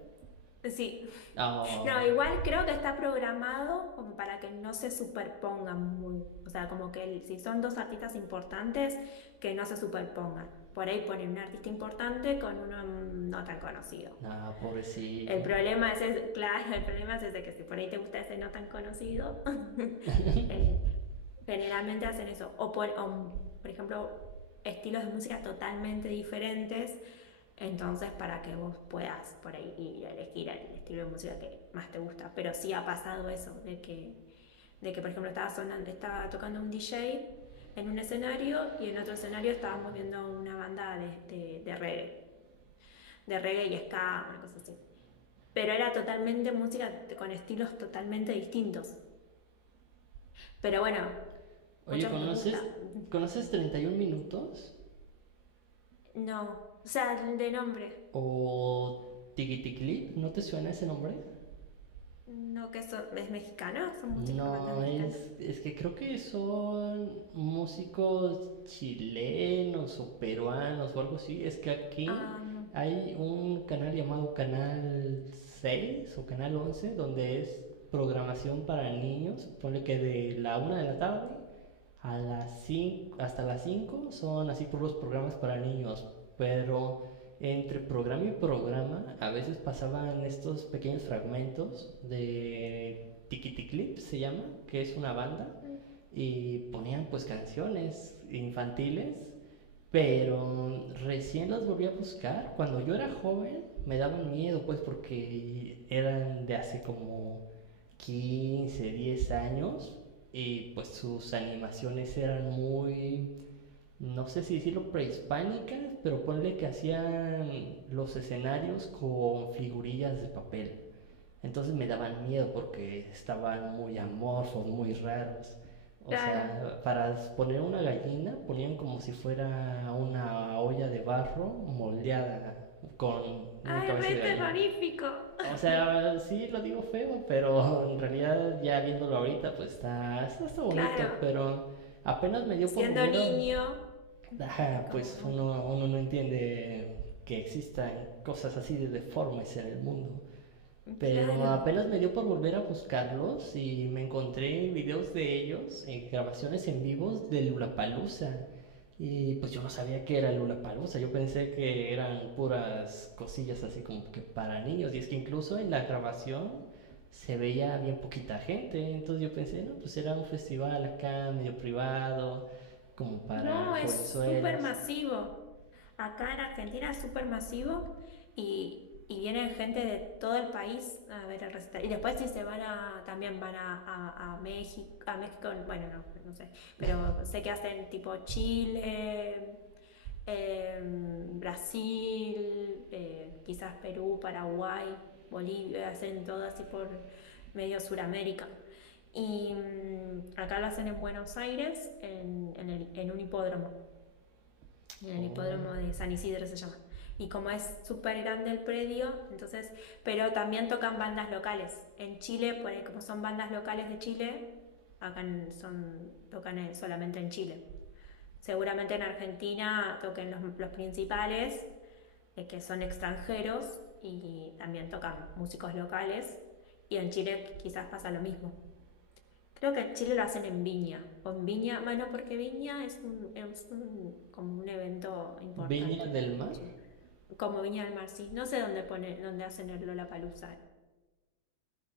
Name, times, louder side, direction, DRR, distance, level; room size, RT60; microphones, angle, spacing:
voice 1, 0.6-1.3 1.6-10.5 10.8-14.2 14.5-20.2 20.5-20.8 21.5-23.3 23.6-24.1 24.6-37.2 37.8-42.1 42.8-44.8 45.6-48.9 50.4-51.2 51.9-53.1 56.1-58.0 62.3-65.2 72.1-72.7 95.6-95.8 121.8-121.9 126.1-126.5 133.7-135.8 140.7-141.2 142.8-143.8 144.3-144.5 144.9-145.4 150.9-151.6 173.4-175.3 175.7-178.8 179.1-189.6 189.8-195.0 195.3-203.7 205.0-211.7 212.0-214.4 215.0-217.6 218.0-218.2 218.4-221.6 222.4-223.7 224.0-226.3 226.9-228.5 229.6-236.1 236.6-236.7 237.4-240.6, left 7 dB, 75° left, 7 dB, 2.9 m, -36 dB
voice 2, 1.3-2.0 14.2-15.5 20.1-20.7 21.6-21.8 39.2-39.5 51.9-52.6 53.1-54.7 58.1-58.9 59.4-61.2 64.1-68.4 68.7-72.3 72.7-77.6 77.9-81.4 82.0-86.0 86.4-86.9 87.4-92.9 93.3-95.5 96.1-99.1 99.9-107.4 108.0-109.9 110.3-113.3 114.0-120.7 121.4-125.5 126.1-132.6 133.0-134.5 135.4-141.6 142.1-143.4 144.4-147.0 147.3-150.2 151.0-158.4 159.0-166.6 167.1-172.7 173.0-174.6 186.8-187.0 205.1-205.7 235.6-236.6, right 6 dB, 75° right, 5 dB, 2.6 m, -33 dB
19.0 x 14.0 x 4.2 m, 1.2 s
omnidirectional pair, 5.6 m